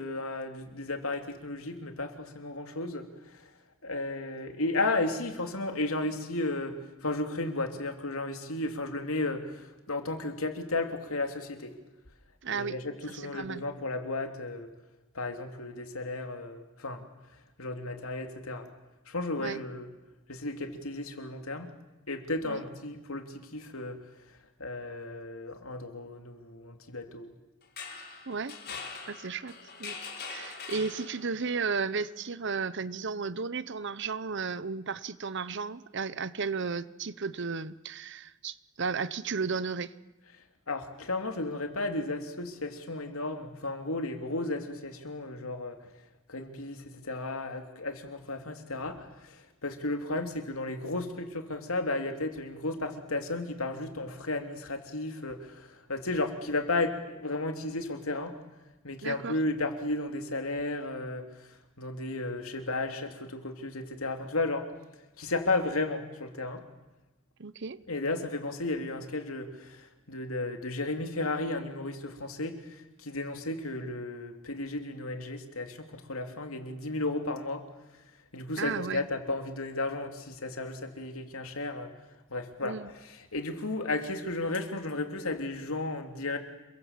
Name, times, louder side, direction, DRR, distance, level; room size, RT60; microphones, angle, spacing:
voice 1, 0.0-3.5 3.8-11.7 12.5-14.7 15.1-17.0 17.6-18.7 19.1-19.9 20.3-21.7 22.1-24.0 24.6-27.3 28.7-28.8 40.7-45.9 46.3-58.4 58.8-64.7 65.2-66.6 67.9-77.7 78.3-81.9 82.3-82.8 83.0-86.4, left 2 dB, 80° left, 5 dB, 3.0 m, -34 dB
voice 2, 12.4-12.7 13.1-13.6 19.4-19.6 22.4-22.6 28.3-28.6 29.1-30.0 30.3-39.9 59.0-59.4 67.4-67.8 78.6-79.1 82.6-82.9, right 5 dB, 55° right, 16 dB, 0.9 m, -34 dB
sound 1, 27.6-31.5, left 5 dB, 50° left, 5.2 m, -42 dB
27.5 x 23.0 x 7.4 m, 1.1 s
head